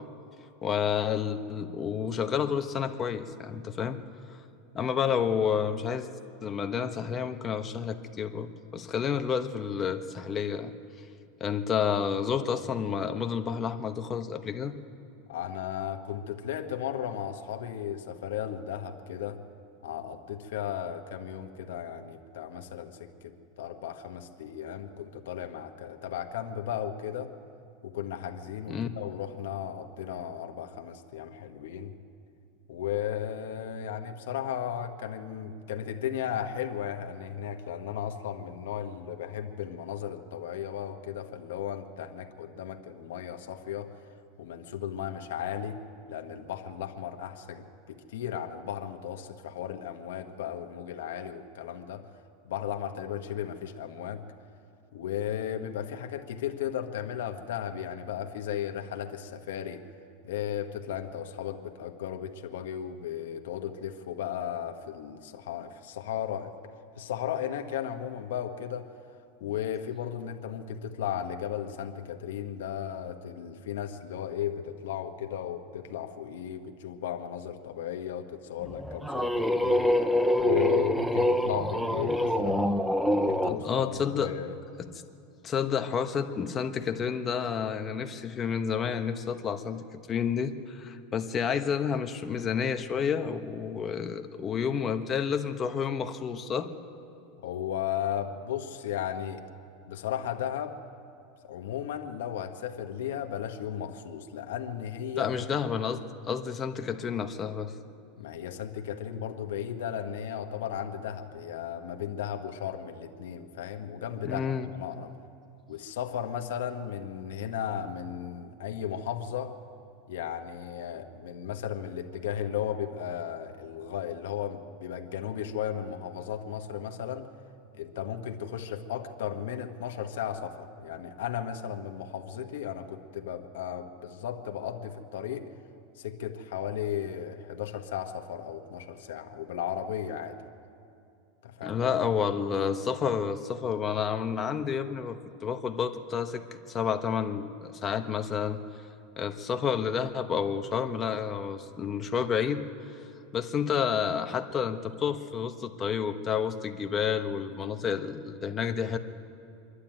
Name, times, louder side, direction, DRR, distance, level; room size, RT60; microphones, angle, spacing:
voice 1, 0.6-4.0 4.7-6.1 6.4-10.7 11.4-14.8 28.7-28.9 69.4-69.5 82.1-82.2 83.5-84.3 84.8-84.9 85.4-96.7 105.2-107.7 114.2-114.7 141.6-148.6 149.2-152.6 152.9-153.0 153.3-159.0, left 7 dB, 25° left, 6 dB, 1.2 m, -30 dB
voice 2, 15.3-19.4 19.8-27.3 27.8-31.9 32.7-43.9 44.4-45.8 46.1-52.0 52.4-54.2 54.9-59.8 60.2-66.5 66.9-68.8 69.4-79.9 80.4-82.7 83.3-84.6 97.4-99.4 99.9-100.8 101.4-105.5 108.2-114.5 114.7-115.1 115.7-119.5 120.1-127.3 127.7-135.5 135.9-140.4 141.4-141.8, left 9 dB, 90° left, 5 dB, 1.3 m, -35 dB
sound 1, 78.7-83.6, left 1 dB, ahead, 0.7 m, -26 dB
26.0 x 11.5 x 9.0 m, 2.6 s
supercardioid pair, 135°, 0 cm